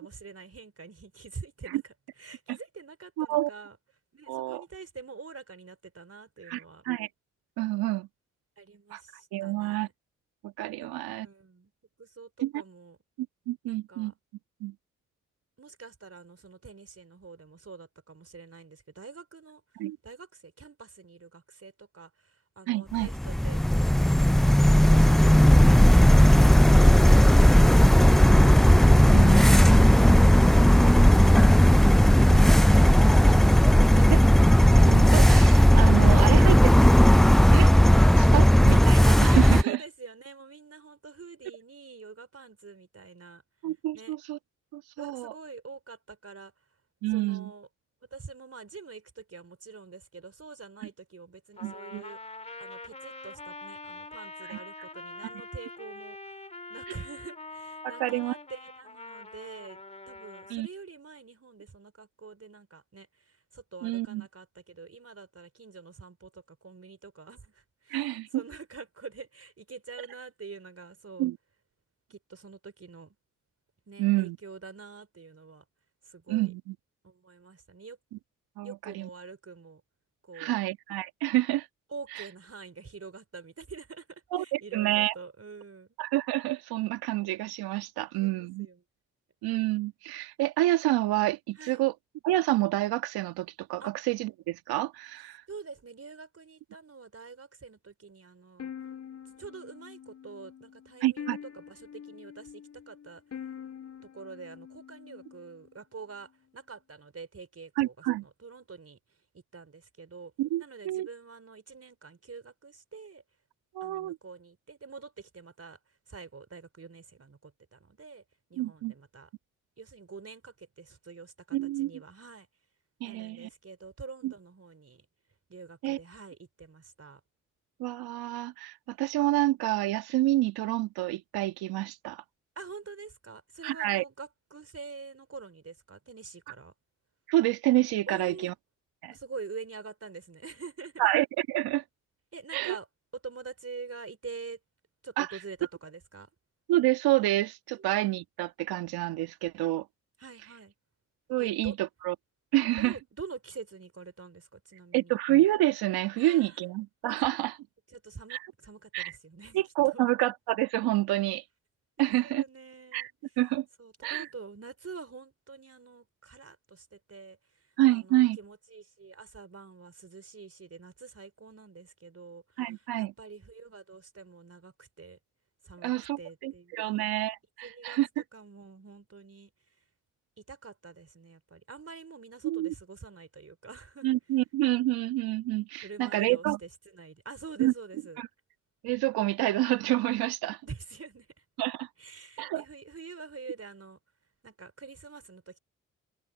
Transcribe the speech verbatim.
もしれない変化に気づいてなかった気づいてなかったのか、ね、そこに対してもおおらかになってたなというのは、はい、うんうん、ありましたね。わかります。うん、服装とかもなんか、もしかしたらあのそのテニシーの方でもそうだったかもしれないんですけど、大学の、はい、大学生キャンパスにいる学生とかあの、はいはい、みたいな、ね、すごい多かったから、うん、その私もまあジム行くときはもちろんですけど、そうじゃないときも別にそういうあのペチッとした、ね、あのパンツで歩くことに何の抵抗もなくわかりますなっていたので、多分それより前日本でその格好でなんかね外を歩かなかったけど、うん、今だったら近所の散歩とかコンビニとかそんな格好で行けちゃうなっていうのがそう、うんきっとその時の、ねうん、影響だなっていうのはすごい思いましたね。よよくも悪くもこう、はいはい、OK な範囲が広がったみたいなそうですねと、うん、そんな感じがしました。うんうん、え、あやさんはいつご、あやさんも大学生の時とか学生時代ですか？そうですね、留学に行ったのは大学生の時にあのちょうどうまいことなんかタイミングとか場所的に私行きたかったところであの交換留学学校がなかったので提携校がそのトロントに行ったんですけど、なので自分はあのいちねんかん休学してあの向こうに行ってで戻ってきてまた最後大学よねん生が残ってたので日本でまた要するにごねんかけて卒業した形にははいなるんですけど、トロントの方に留学で、はい、行ってました。わー、私もなんか休みにトロント一回行きました。あ、本当ですか？それははい、学生の頃にですか？テネシーから。そうです、テネシーから行きましたね。すごい上に上がったんですね。はい。え、なんかお友達がいてちょっと訪れたとかですか？そうです、そうです。ちょっと会いに行ったって感じなんですけど、はいはい。すごいいいところ。ど, どの季節に行かれたんですか？ちなみに。えっと、冬ですね。冬に行きました。ちょっと 寒, 寒かったですよね。結構寒かったです、本当に。ですよね。そう、トロント、夏は本当にあのカラッとしてて、はいあのはい気持ちいいし、朝晩は涼しいしで、夏最高なんですけど、はいはやっい。ぱり冬がどうしても長くて、寒あ、くそうてってですいう、よね。いち、にがつとかも本当に痛かったですね、やっぱり。あんまりもうみんな外で過ごさないというか、うんうんうんうんうんうん。なん車か移冷動し蔵、て室内で。あ、そうです、そうです。冷蔵庫みたいだなって思いました。ですよね。で、冬、冬は冬で、あの、なんかクリスマスの時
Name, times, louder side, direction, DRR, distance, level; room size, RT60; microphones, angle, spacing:
voice 1, 0.0-3.8 4.1-6.8 8.6-9.9 10.8-10.9 11.2-11.7 12.0-13.0 13.7-14.1 15.6-19.6 20.0-23.6 24.1-24.5 36.0-36.9 38.0-38.1 39.6-43.4 43.9-44.2 45.0-46.5 47.1-47.7 48.1-52.2 52.6-56.2 56.7-71.3 72.1-73.2 73.9-75.6 76.0-76.5 77.0-78.0 78.6-79.8 80.2-80.6 81.9-85.9 88.2-88.8 91.5-91.8 93.8-93.9 95.5-98.7 99.4-103.2 104.1-107.9 108.2-109.0 109.3-110.3 110.6-113.2 113.8-115.8 116.1-118.2 118.5-119.3 119.8-122.5 123.0-125.1 125.5-127.2 132.6-136.7 138.1-138.5 139.1-141.1 142.3-142.9 143.2-144.6 145.0-146.3 147.7-147.9 150.2-150.7 151.4-151.8 152.8-155.1 156.2-156.6 157.9-159.6 159.9-160.0 162.0-163.1 163.8-167.4 167.9-172.4 173.0-175.2 175.6-175.9 176.2-177.1 177.6-178.0 178.3-179.5 180.4-184.1 185.8-188.2 190.6-191.3 192.0-194.0 194.4-195.6, right 5 dB, 40° right, 4.6 m, -46 dB
voice 2, 3.2-3.5 4.3-4.6 6.5-7.1 7.6-8.1 8.9-9.0 9.3-9.9 10.4-11.3 12.4-12.6 13.2-14.1 14.6-14.7 19.8-20.0 22.7-23.1 29.1-29.4 32.3-32.4 34.1-34.2 34.7-36.6 37.5-37.7 38.2-39.8 43.6-44.4 44.7-45.3 47.0-47.5 51.6-52.0 54.4-54.6 58.0-58.3 60.5-60.7 63.8-64.3 67.9-68.4 71.2-71.4 74.0-74.4 76.3-76.8 78.6-79.1 80.4-81.7 82.1-82.2 84.3-85.1 86.0-88.7 89.4-91.9 92.2-95.4 101.0-101.4 107.8-108.3 110.4-111.1 113.7-114.2 118.6-118.9 121.5-121.9 123.0-123.5 124.2-124.3 125.8-126.0 127.8-132.2 133.6-134.0 137.3-138.5 139.0-139.1 141.0-141.8 142.5-142.8 145.2-145.3 146.7-149.9 151.3-152.1 152.5-152.9 154.9-157.6 158.3-158.4 158.9-159.1 159.5-161.4 162.0-162.4 162.9-163.1 163.4-163.6 164.0-164.3 167.8-168.4 172.6-173.1 175.8-178.1 182.4-182.7 184.0-186.6 187.6-187.7 188.2-188.3 188.8-190.6 191.6-191.9 192.4-192.6, right 16 dB, 80° right, 2.0 m, -28 dB
sound 1, 23.0-39.6, equal, ahead, 0.4 m, -16 dB
Trumpet, 51.6-60.6, left 2 dB, 15° left, 2.6 m, -44 dB
sound 2, 98.6-105.7, left 8 dB, 40° left, 1.9 m, -45 dB
open air
hypercardioid pair, 40°, 37 cm